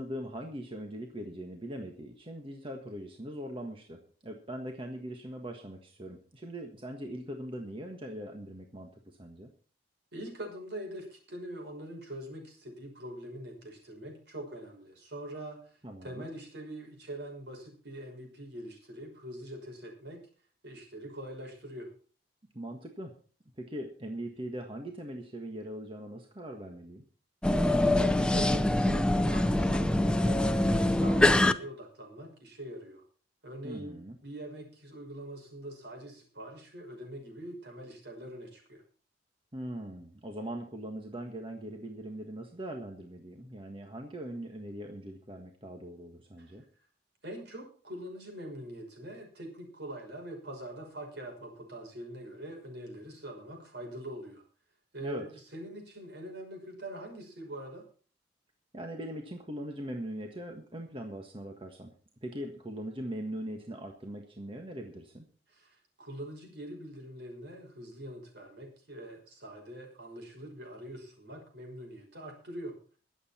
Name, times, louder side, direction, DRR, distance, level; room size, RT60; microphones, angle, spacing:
voice 1, 0.0-9.5 15.8-16.3 22.5-23.1 23.6-27.0 33.6-34.2 39.5-46.6 55.0-55.2 58.7-61.9 62.2-65.2, right 1 dB, 30° right, 3 dB, 1.6 m, -41 dB
voice 2, 10.1-20.2 20.6-21.9 27.8-33.0 33.4-38.8 46.4-46.6 47.2-54.4 54.9-57.9 65.5-72.8, right 1 dB, 65° right, 2 dB, 5.9 m, -43 dB
sound 1, 27.4-31.5, left 1 dB, 5° left, 0.6 m, -24 dB
22.0 x 8.1 x 4.4 m, 0.42 s
head